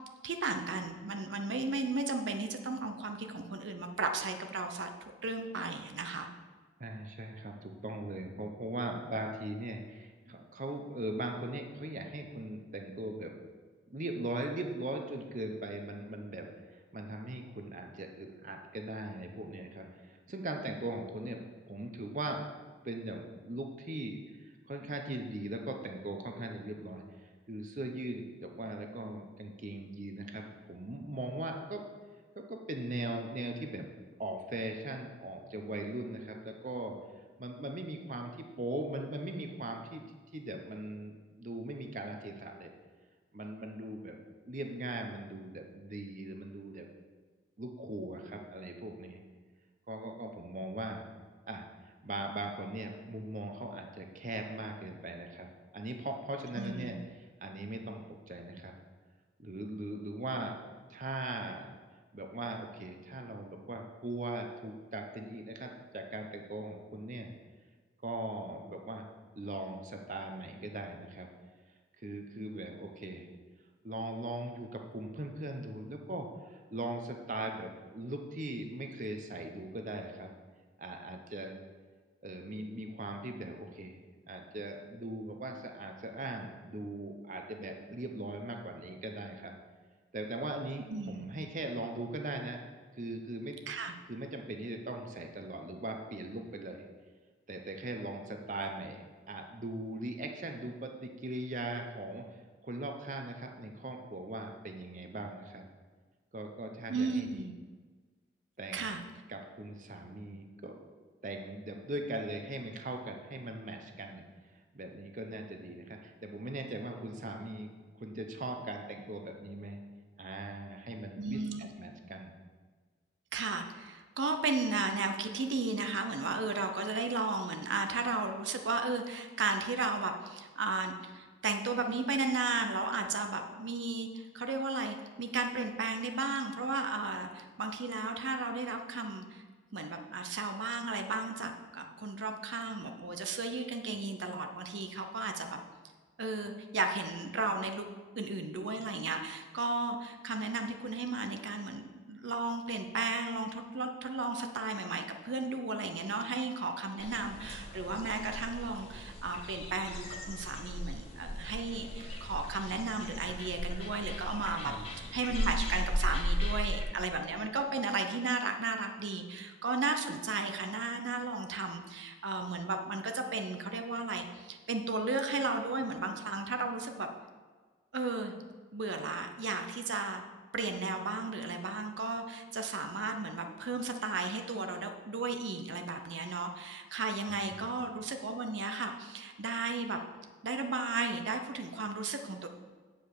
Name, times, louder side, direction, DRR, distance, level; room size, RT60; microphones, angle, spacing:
voice 1, 0.2-6.3 56.6-57.0 90.9-91.3 93.7-93.9 106.9-107.5 108.7-109.0 121.2-121.7 123.3-139.4 139.7-145.6 146.2-147.9 148.2-177.1 177.9-178.3 178.7-180.2 180.5-190.0 190.4-192.5, right 3 dB, 85° right, 6 dB, 0.7 m, -34 dB
voice 2, 6.8-13.4 13.9-21.4 21.7-22.4 22.8-31.8 32.4-33.9 34.2-37.0 37.4-40.0 40.3-42.7 43.3-44.2 44.4-46.9 47.6-49.2 49.9-51.0 51.5-58.7 59.4-60.6 60.9-61.7 62.1-67.3 68.0-69.1 69.4-71.3 72.0-73.3 73.8-80.3 80.8-81.6 82.2-89.5 90.1-92.6 92.9-93.6 94.1-96.8 97.5-99.0 99.3-102.2 102.6-105.6 106.3-107.4 108.6-109.0 109.3-110.8 111.2-114.3 114.7-119.8 120.2-122.3 164.6-165.0 187.3-187.7, right 1 dB, 45° right, 4 dB, 0.8 m, -40 dB
sound 1, 157.0-166.8, equal, 35° left, 1.2 m, -36 dB
7.9 x 5.2 x 6.6 m, 1.4 s
head